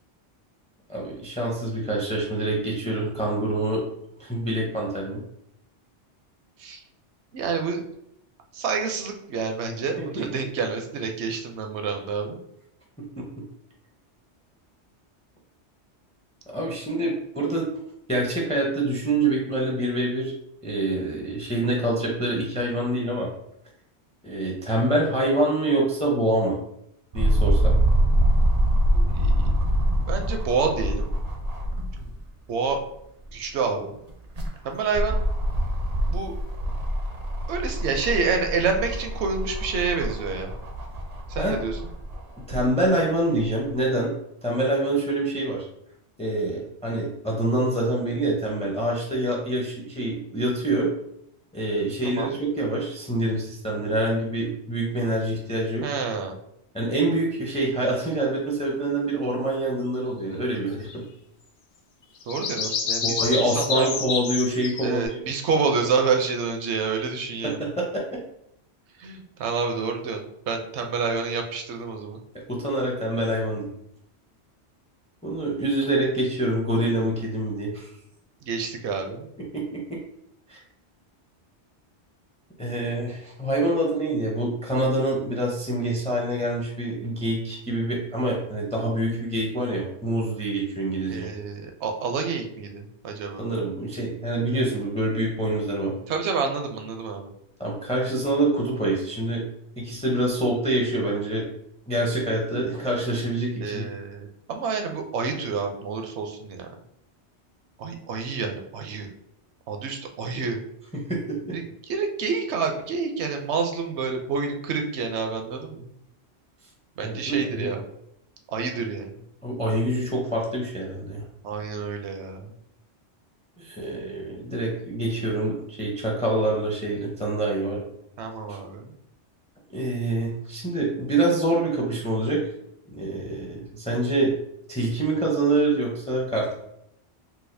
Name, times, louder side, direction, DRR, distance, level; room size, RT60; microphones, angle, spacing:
voice 1, 0.9-3.9 4.2-5.2 10.2-10.4 13.2-13.4 16.5-17.7 18.1-20.3 20.6-23.3 24.2-26.6 27.1-27.7 41.4-41.6 42.5-44.1 44.4-45.6 46.2-50.9 51.5-55.9 56.7-61.0 63.0-65.0 67.4-68.0 72.5-73.7 75.2-77.9 79.5-80.0 80.5-80.6 82.6-91.3 93.4-96.0 97.6-99.4 99.8-101.4 101.9-103.9 110.9-111.6 117.0-117.7 119.4-121.2 123.6-127.8 128.5-128.6 129.7-132.5 132.9-134.4 134.7-136.5, right 1 dB, 10° left, -2 dB, 0.4 m, -26 dB
voice 2, 7.3-7.8 8.5-12.4 28.9-29.6 30.1-31.1 32.0-32.1 32.5-32.8 33.3-34.0 34.6-35.2 36.1-36.3 37.5-40.5 41.3-41.8 52.0-52.3 55.8-56.4 62.3-63.9 64.8-67.6 69.0-70.2 70.5-72.2 78.4-79.3 91.1-93.5 96.1-97.3 103.6-106.7 107.8-109.1 109.7-110.6 111.5-115.9 117.0-117.8 118.5-119.1 121.4-122.5 128.2-128.9, right 5 dB, 75° right, 4 dB, 0.8 m, -28 dB
sound 1, 27.1-32.2 32.6-32.7 34.1-42.6 43.4-43.5, right 1 dB, 55° right, 0.5 m, -24 dB
sound 2, 60.9-61.0 62.2-65.1, left 5 dB, 75° left, 0.8 m, -28 dB
3.9 x 2.3 x 2.6 m, 0.76 s
omnidirectional pair, 1.2 m